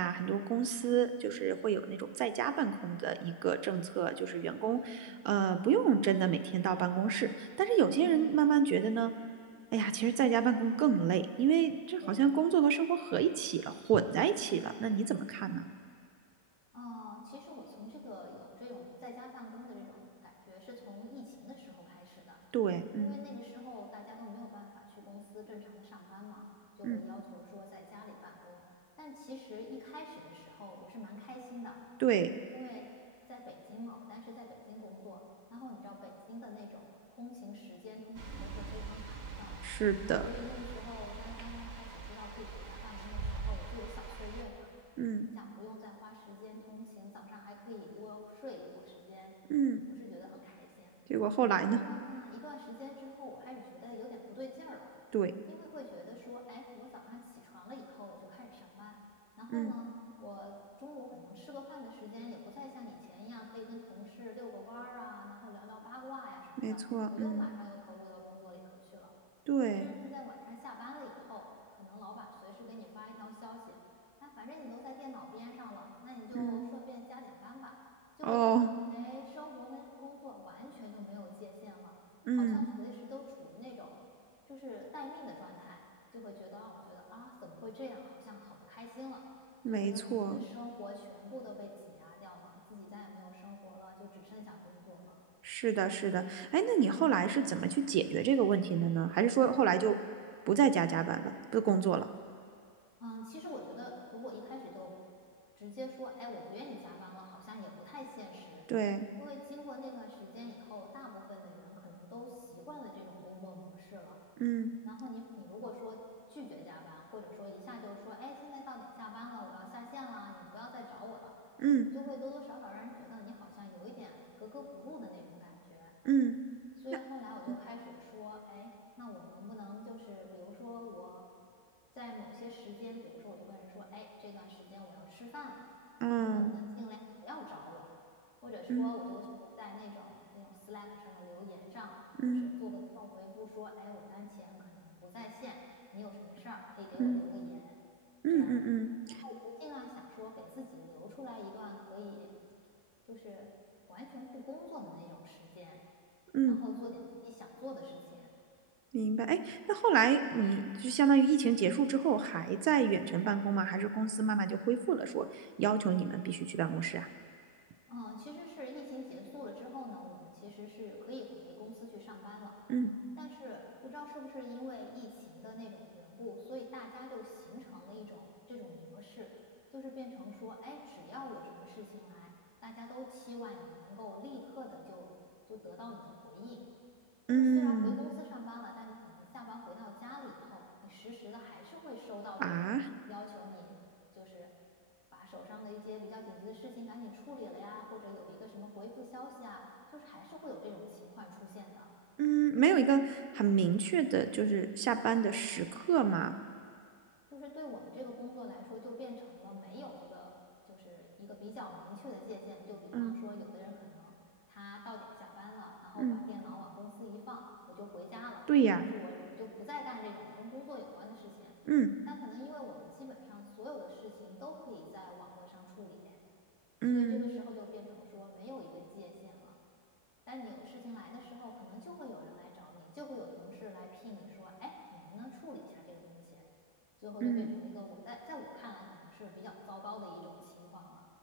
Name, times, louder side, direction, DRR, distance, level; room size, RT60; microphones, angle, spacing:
voice 1, 0.0-9.1 9.7-15.6 22.5-23.2 26.8-27.0 32.0-32.3 39.6-40.2 45.0-45.3 49.5-49.8 51.1-51.8 55.1-55.3 59.5-59.8 66.6-67.5 69.5-69.9 76.3-76.7 78.2-78.7 82.3-82.7 89.6-90.4 95.4-99.9 100.5-102.1 108.7-109.1 114.4-114.7 121.6-121.9 126.0-126.4 127.5-127.6 136.0-136.5 138.7-138.9 142.2-142.5 147.0-147.2 148.2-149.2 156.3-156.6 158.9-167.1 172.7-172.9 187.3-188.0 192.4-192.8 202.2-206.3 212.9-213.2 216.0-216.2 218.5-218.9 221.7-221.9 226.8-227.2 237.2-237.5, right 8 dB, 85° right, 10 dB, 1.1 m, -29 dB
voice 2, 4.7-5.2 8.0-8.3 12.0-12.3 14.4-14.7 16.7-22.4 23.0-26.5 26.8-28.6 29.0-31.8 32.5-32.9 33.3-35.2 35.5-39.5 40.2-44.7 45.3-49.3 49.9-50.9 51.5-54.9 55.5-59.0 59.4-59.9 60.2-66.8 67.1-69.1 69.7-73.8 74.2-77.7 78.2-82.0 82.4-84.0 84.5-85.8 86.1-89.2 89.7-95.2 103.0-104.9 105.6-108.6 109.2-114.2 114.8-116.0 116.3-121.3 121.9-125.9 126.8-128.7 129.0-131.2 131.9-135.6 136.2-137.9 138.4-142.0 142.2-145.6 145.9-147.7 148.3-148.6 149.1-152.4 153.1-153.5 153.9-155.8 156.4-156.9 157.2-158.3 167.9-172.5 173.2-179.3 179.7-182.3 182.6-185.1 185.5-186.6 187.3-192.8 193.1-193.8 194.1-194.5 195.1-199.6 199.9-201.9 207.3-210.3 210.7-214.1 214.5-218.4 218.8-221.5 222.1-226.2 226.9-229.6 230.3-236.4 237.0-241.0, left 2 dB, 55° left, -2 dB, 1.9 m, -47 dB
sound 1, 38.1-44.4, right 4 dB, 65° right, 1.4 m, -42 dB
18.5 x 10.5 x 3.1 m, 2.3 s
omnidirectional pair, 1.5 m